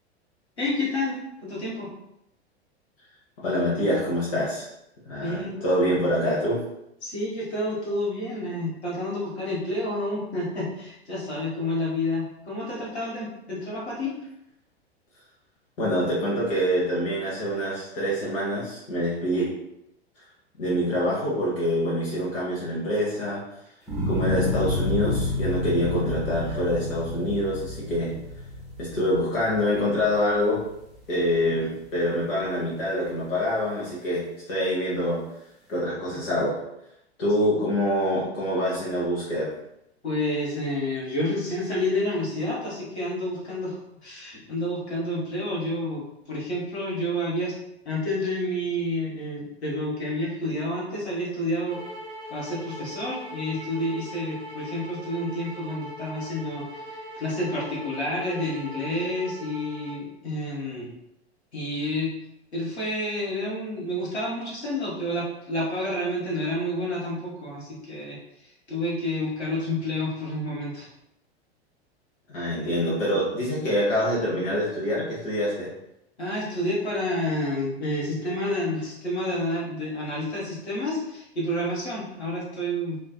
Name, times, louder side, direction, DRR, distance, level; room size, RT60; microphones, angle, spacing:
voice 1, 0.6-1.9 5.2-5.6 7.0-14.1 31.5-31.6 36.1-36.2 37.4-37.6 40.0-47.5 47.8-51.8 52.3-60.9 61.5-62.1 62.5-70.9 76.2-83.0, left 1 dB, 80° left, -5 dB, 1.2 m, -29 dB
voice 2, 3.4-4.7 5.1-6.7 15.8-19.5 20.6-23.4 24.1-28.1 28.8-30.6 31.1-35.2 35.7-36.6 37.2-39.5 72.3-75.7, equal, 60° left, -6 dB, 0.9 m, -25 dB
sound 1, 23.9-30.2 30.6-31.2, left 2 dB, ahead, 0.5 m, -29 dB
sound 2, 51.7-60.0, right 1 dB, 55° right, 0.8 m, -40 dB
2.5 x 2.5 x 2.3 m, 0.81 s
figure-of-eight pair, 90°, 33 cm